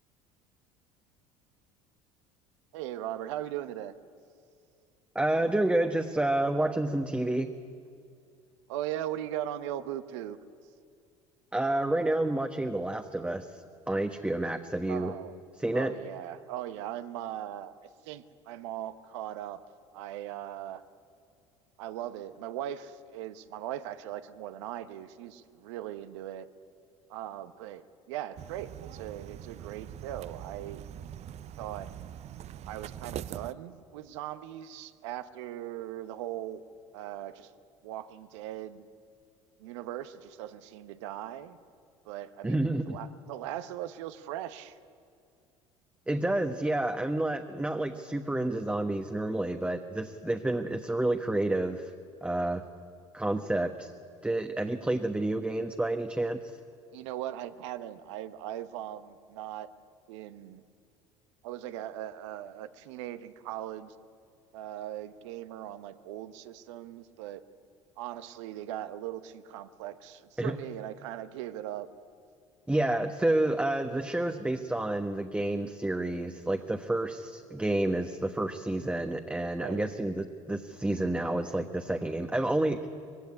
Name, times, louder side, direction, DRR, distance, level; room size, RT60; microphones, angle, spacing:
voice 1, 2.7-3.9 8.7-10.4 14.9-15.4 15.7-17.7 18.0-19.6 19.9-20.8 21.8-26.5 27.1-30.8 31.6-31.9 32.6-36.6 36.9-37.5 37.8-38.8 39.6-41.6 42.0-44.8 56.9-59.7 60.1-60.6 61.4-63.9 64.5-67.4 68.0-71.9 79.6-79.8, right 12 dB, 70° right, 12 dB, 1.0 m, -39 dB
voice 2, 5.1-7.5 11.5-15.1 15.6-15.9 42.4-43.0 46.1-51.9 52.2-52.6 53.1-53.9 54.2-56.4 70.4-70.6 72.7-82.9, right 1 dB, 10° right, 5 dB, 1.2 m, -29 dB
sound 1, 28.4-33.5, right 10 dB, 45° right, 0.7 m, -43 dB
22.0 x 16.0 x 9.7 m, 2.3 s
hypercardioid pair, 65°, 16 cm